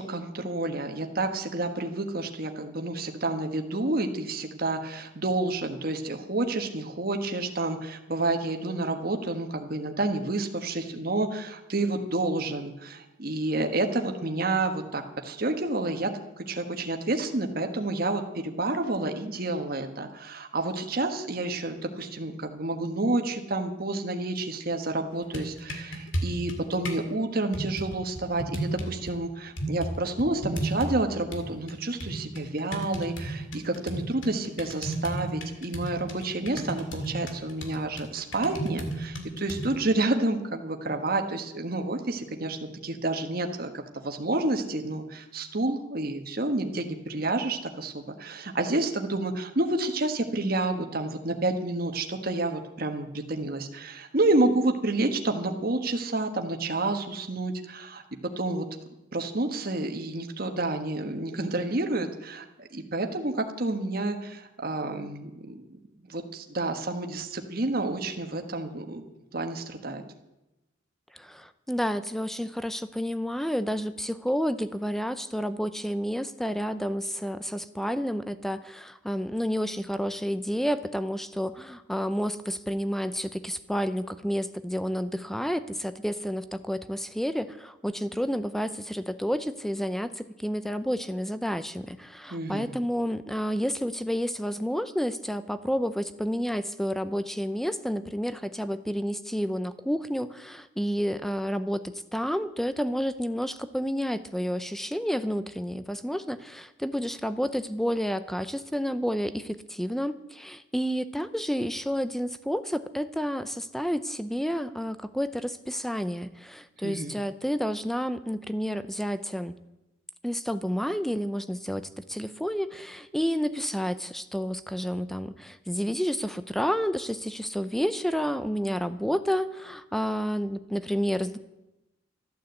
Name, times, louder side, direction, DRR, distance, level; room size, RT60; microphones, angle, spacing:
voice 1, 0.0-16.1 16.5-58.0 58.4-58.6 59.1-65.6 66.1-69.0 69.3-70.0 92.3-92.7 116.8-117.1, right 2 dB, 50° right, 5 dB, 1.4 m, -29 dB
sound 1, 25.1-27.1 27.5-29.1 29.6-31.0 31.3-39.8, right 1 dB, 85° left, 2.3 m, -34 dB
voice 2, 71.1-119.6 120.2-131.4, equal, ahead, 12 dB, 0.6 m, -30 dB
14.0 x 9.6 x 7.9 m, 0.95 s
head